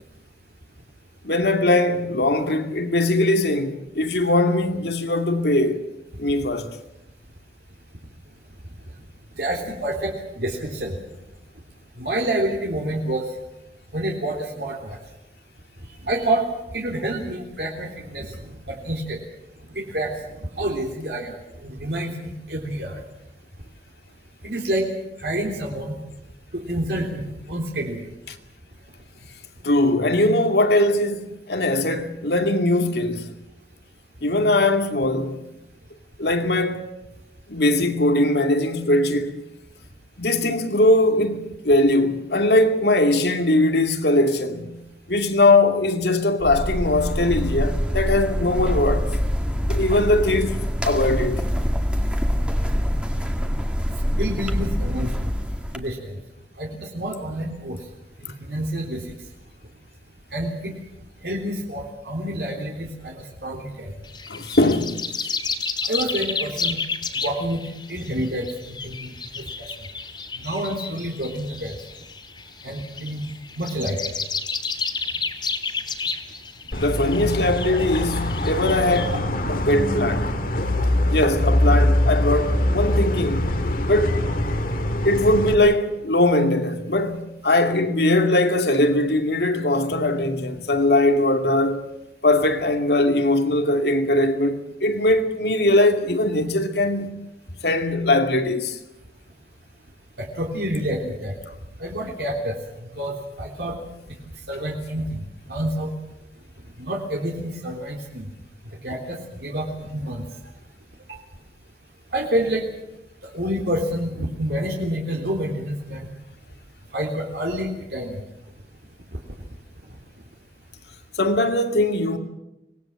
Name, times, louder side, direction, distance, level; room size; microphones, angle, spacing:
voice 1, 1.2-5.9 6.2-6.8 29.6-33.3 34.2-35.4 36.2-36.9 37.5-39.4 40.2-44.8 45.1-49.1 49.7-51.4 64.3-65.1 76.7-79.2 79.5-80.4 81.1-83.6 83.9-84.3 85.0-91.9 92.2-97.2 97.6-98.8 121.1-122.2, left 1 dB, 65° left, 2.5 m, -20 dB
voice 2, 9.3-10.9 12.0-13.2 13.9-15.0 16.0-16.4 16.7-18.3 18.7-19.2 19.8-21.3 21.6-23.0 24.4-24.9 25.2-25.9 26.5-28.1 54.2-55.3 55.7-56.2 56.6-57.8 58.2-59.0 60.3-60.7 61.2-63.9 65.9-66.8 67.2-67.6 67.9-69.1 70.4-71.8 72.6-73.3 73.6-74.1 77.8-77.9 100.2-101.3 101.8-102.6 103.0-103.7 104.5-105.9 106.8-108.3 108.8-110.2 111.1-111.2 112.1-112.6 113.2-116.1 116.9-118.2, right 1 dB, 65° right, 3.6 m, -28 dB
sound 1, 46.4-55.8, equal, 5° right, 2.1 m, -25 dB
sound 2, 64.0-79.2, left 4 dB, 25° left, 3.2 m, -31 dB
sound 3, 76.7-85.5, left 1 dB, 50° left, 2.1 m, -23 dB
25.5 x 20.5 x 7.8 m
head